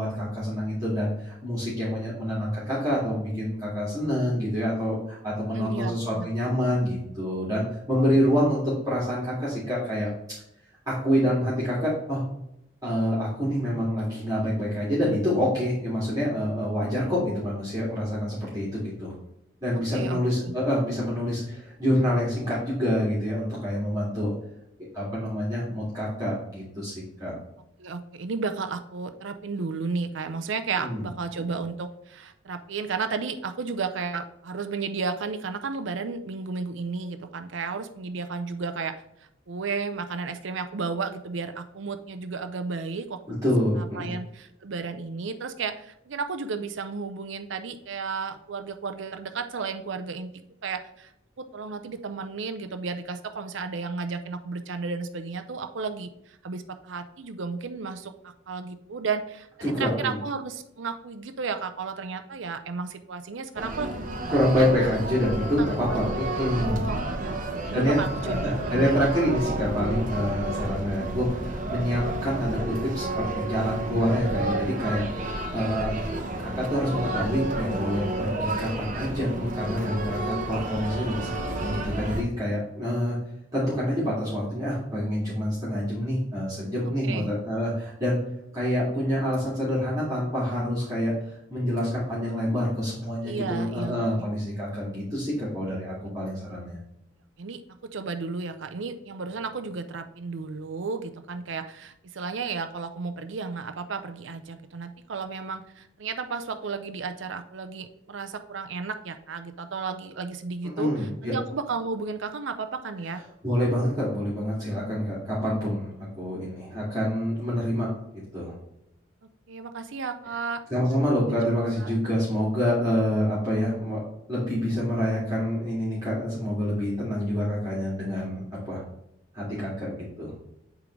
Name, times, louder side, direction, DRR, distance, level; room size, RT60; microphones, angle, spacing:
voice 1, 0.0-10.1 10.9-12.2 12.8-19.1 19.6-24.3 24.9-26.9 27.2-27.3 30.8-31.1 43.4-44.1 59.6-60.2 64.3-66.8 67.7-75.9 76.4-83.2 83.5-88.2 88.5-91.1 91.5-96.8 110.8-111.3 113.4-117.9 118.3-118.6 120.7-124.0 124.3-128.8 129.3-130.3, equal, 20° right, -9 dB, 2.3 m, -27 dB
voice 2, 5.5-6.3 7.9-8.2 19.9-20.5 27.8-38.9 39.2-43.2 43.8-50.3 50.6-51.1 51.4-64.7 65.6-66.2 66.6-68.9 87.0-87.3 93.2-94.3 97.4-97.6 97.9-113.2 119.5-120.6 121.2-121.9, right 4 dB, 75° right, 8 dB, 0.6 m, -33 dB
sound 1, 63.5-82.2, right 2 dB, 40° right, 0.9 m, -31 dB
8.4 x 3.7 x 3.2 m, 0.81 s
head